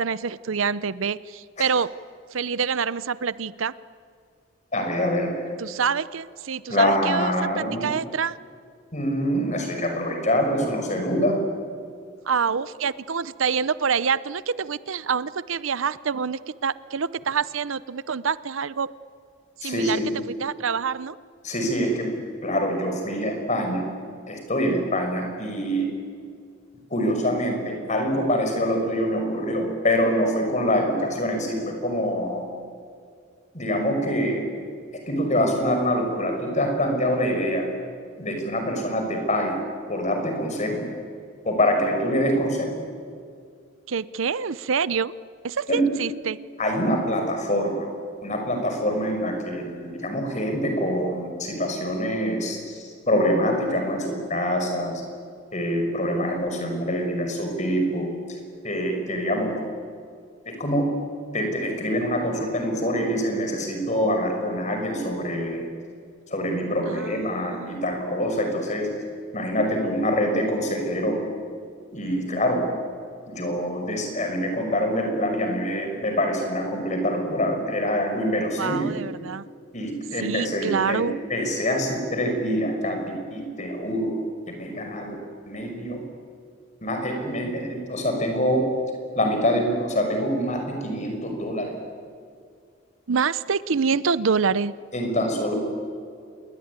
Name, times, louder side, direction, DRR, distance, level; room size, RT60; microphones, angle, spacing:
voice 1, 0.0-1.9 2.3-3.7 5.6-8.4 12.3-18.9 19.6-20.0 20.3-21.2 43.9-45.1 45.4-46.4 66.9-67.9 78.5-79.4 80.2-81.2 93.1-94.7, right 6 dB, 75° right, 17 dB, 0.7 m, -26 dB
voice 2, 4.7-5.3 6.7-7.9 8.9-11.4 19.6-20.1 21.4-22.1 22.4-23.9 24.3-25.9 26.9-32.4 33.5-34.4 35.1-37.6 38.2-39.6 39.9-40.8 41.4-42.7 45.7-45.8 46.6-47.9 48.2-55.0 55.5-58.1 58.6-59.5 60.6-60.8 61.3-65.7 66.3-68.9 69.3-71.2 71.9-72.7 73.3-79.0 79.7-83.0 83.3-84.2 84.5-85.2 85.5-86.0 86.8-88.6 89.2-91.8 94.9-95.6, equal, 35° left, 4 dB, 5.7 m, -25 dB
27.0 x 22.0 x 9.6 m, 2.2 s
head